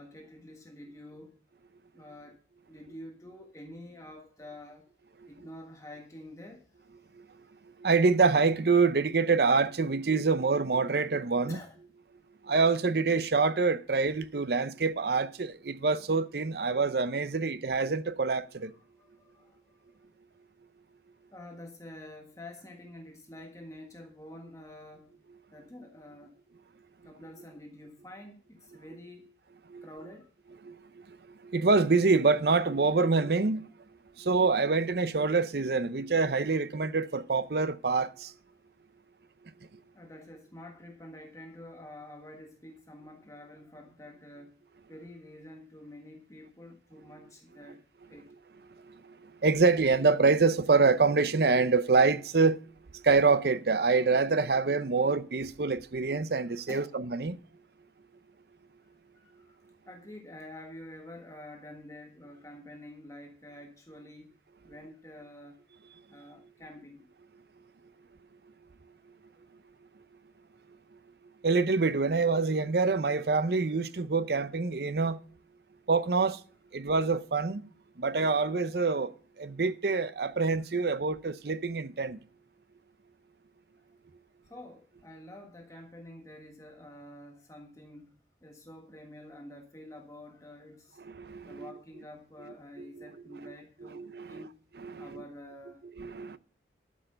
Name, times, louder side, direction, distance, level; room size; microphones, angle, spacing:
voice 1, 0.0-1.4 1.9-2.4 2.7-4.9 5.3-6.9 11.5-11.8 19.0-20.1 21.3-25.2 25.5-26.4 27.0-29.3 29.8-30.3 39.9-44.6 44.9-48.3 56.7-56.9 59.1-59.6 59.8-65.6 66.1-67.1 69.3-69.4 84.4-91.0 91.4-94.6 95.0-95.8, left 1 dB, 20° left, 1.5 m, -48 dB
voice 2, 7.8-11.6 12.4-18.7 29.7-29.9 30.7-30.8 31.1-31.2 31.4-33.7 34.2-38.3 48.9-49.1 49.4-52.6 52.9-57.4 71.4-75.2 75.9-76.4 76.7-77.6 78.0-82.2 91.0-91.7 93.4-93.5 93.9-94.4 94.8-95.2 96.0-96.4, right 4 dB, 65° right, 0.6 m, -26 dB
12.0 x 6.4 x 6.6 m
head